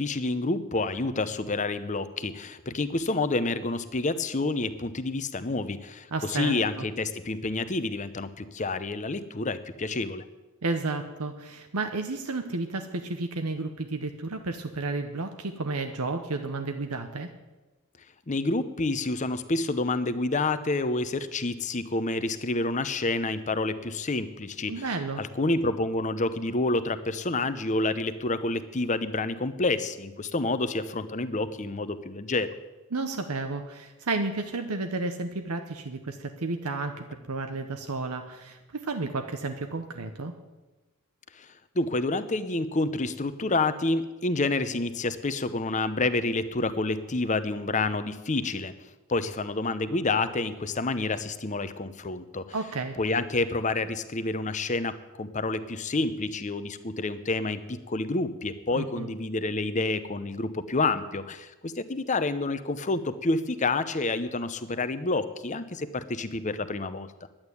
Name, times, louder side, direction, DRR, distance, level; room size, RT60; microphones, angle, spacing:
voice 1, 0.0-10.2 18.3-24.9 25.2-32.5 41.3-48.7 49.1-52.4 53.0-67.1, left 2 dB, 35° left, 12 dB, 0.8 m, -28 dB
voice 2, 6.1-6.8 10.6-17.3 24.7-25.2 32.9-40.4 52.5-53.0 58.7-59.1, right 3 dB, 85° right, 6 dB, 1.0 m, -32 dB
11.0 x 8.9 x 9.7 m, 1.1 s
head